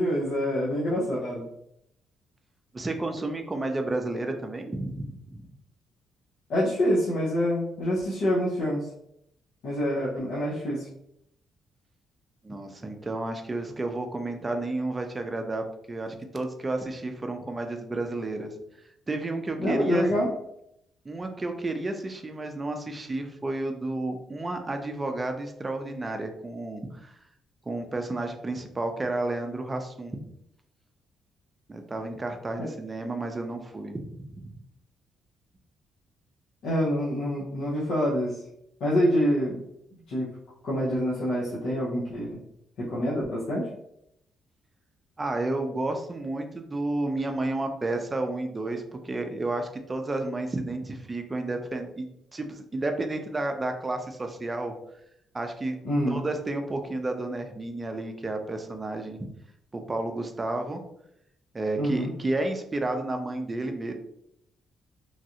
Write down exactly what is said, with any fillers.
Mas é, é engraçado. Você consome comédia brasileira também? É difícil, mas é, eu já assisti alguns filmes. Mas é, é mais difícil. Nossa, então acho que os que eu vou comentar nenhum vai te agradar, porque eu acho que todos que eu assisti foram comédias brasileiras. Teve um que eu Não, mas é queria, legal. uma que eu queria assistir, mas não assisti, foi o do Uma Advogada Extraordinária, com, com o personagem principal que era Leandro Hassum. Estava em cartaz no É, cinema, mas eu não fui. é, eu não, não, não ouvi falar desse. Mas aí de, de comédias nacionais, você tem algum que recomenda bastante? Ah, eu gosto muito do Minha Mãe é uma Peça um e dois, porque eu acho que todas as mães se identificam, independ- e, tipo, independente da, da classe social, acho que Hum, todas têm um pouquinho da Dona Hermínia ali, que é a personagem por Paulo Gustavo, é, que, hum, que é inspirado na mãe dele mesmo.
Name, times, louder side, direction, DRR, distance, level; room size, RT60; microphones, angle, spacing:
voice 1, 0.0-1.4 6.5-8.9 9.6-10.9 19.6-20.3 32.6-32.7 36.6-38.4 38.8-39.6 40.1-40.3 40.6-42.4 42.8-43.7 55.8-56.2 61.8-62.1, equal, 75° left, -6 dB, 0.8 m, -26 dB
voice 2, 2.7-5.5 12.4-18.5 19.1-20.1 21.0-27.1 27.7-30.3 31.7-34.4 45.2-54.7 55.3-55.7 56.1-59.3 59.7-60.8 61.5-63.9, right 2 dB, 25° right, 5 dB, 0.5 m, -31 dB
3.1 x 2.5 x 2.8 m, 0.76 s
cardioid pair, 90°, 0 cm